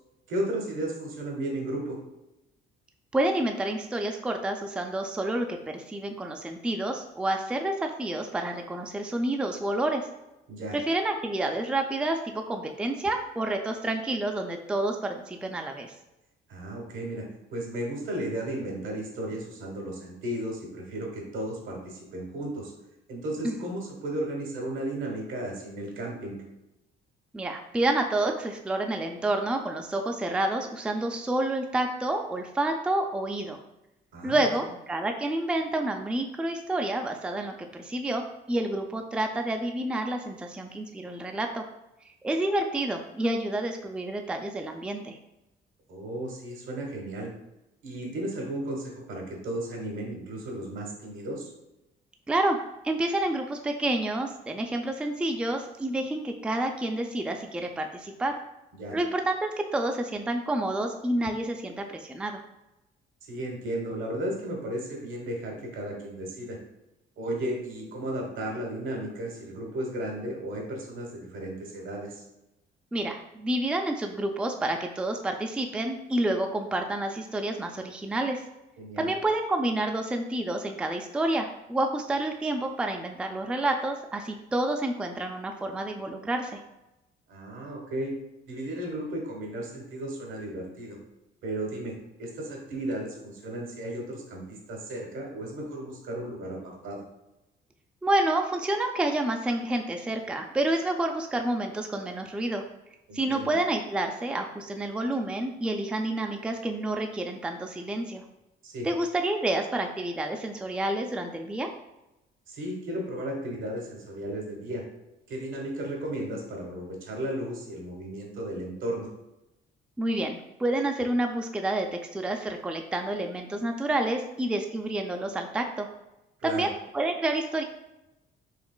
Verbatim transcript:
¿Qué otras ideas funcionan bien en grupo? Pueden inventar historias cortas usando solo lo que perciben con los sentidos o hacer desafíos para reconocer sonidos u olores. Ya. Prefieren actividades rápidas tipo competencia o retos tranquilos donde todos participen a la vez. Ah, ok, mira, pues me gusta la idea de inventar historias usando los sentidos y prefiero que todos participen juntos. Entonces, Ujú. ¿cómo se puede organizar una dinámica así en el camping? Mira, pidan a todos que exploren el entorno con los ojos cerrados usando solo el tacto, olfato, oído. Ah, ok. Luego, cada quien inventa una microhistoria basada en lo que percibió y el grupo trata de adivinar la sensación que inspiró el relato. Es divertido y ayuda a descubrir detalles del ambiente. Oh, sí, suena genial. ¿Y tienes algún consejo para que todos se animen, incluso los más tímidos? Claro, empiecen en grupos pequeños, den ejemplos sencillos y dejen que cada quien decida si quiere participar. Lo Ya. importante es que todos se sientan cómodos y nadie se sienta presionado. Sí, entiendo. La verdad es que me parece bien dejar que cada quien decida. Oye, ¿y cómo adaptar la dinámica si el grupo es grande o hay personas de diferentes edades? Mira, dividan en subgrupos para que todos participen y luego compartan las historias más originales. Genial. También pueden combinar dos sentidos en cada historia o ajustar el tiempo para inventar los relatos, así todos encuentran una forma de involucrarse. Ah, ok. Dividir el grupo y combinar sentidos suena divertido. Pero dime, ¿estas actividades funcionan si hay otros campistas cerca o es mejor buscar un lugar apartado? Bueno, funciona aunque haya más en- gente cerca, pero es mejor buscar momentos con menos ruido. Si no Entiendo. pueden aislarse, ajusten el volumen y elijan dinámicas que no requieren tanto silencio. ¿Te Sí, gustaría ideas para actividades sensoriales durante el día? sí, quiero probar actividades sensoriales de día. ¿Qué dinámicas recomiendas para aprovechar la luz y el movimiento del entorno? Muy bien, pueden hacer una búsqueda de texturas recolectando elementos naturales y descubriéndolos al tacto. También Claro. pueden crear historias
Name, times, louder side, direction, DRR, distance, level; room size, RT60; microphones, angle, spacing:
voice 1, 0.3-2.0 10.5-10.8 16.5-22.7 23.1-26.4 34.1-34.4 45.9-47.3 47.8-51.5 58.7-59.0 63.3-66.6 67.2-72.2 78.8-79.1 87.3-88.1 88.5-91.0 91.4-91.9 92.2-97.0 103.1-103.5 108.6-108.9 112.5-114.8 115.3-119.1 126.4-126.7, right 1 dB, 80° right, 0 dB, 1.1 m, -34 dB
voice 2, 3.1-10.1 10.7-15.9 23.4-23.6 27.3-33.6 34.2-41.7 42.2-45.2 52.3-58.4 58.9-62.4 72.9-78.4 79.0-86.6 98.0-102.6 103.1-108.2 108.8-111.7 120.0-125.9 126.4-127.6, right 1 dB, 5° right, 4 dB, 0.3 m, -29 dB
4.8 x 2.9 x 2.2 m, 0.94 s
cardioid pair, 90°, 20 cm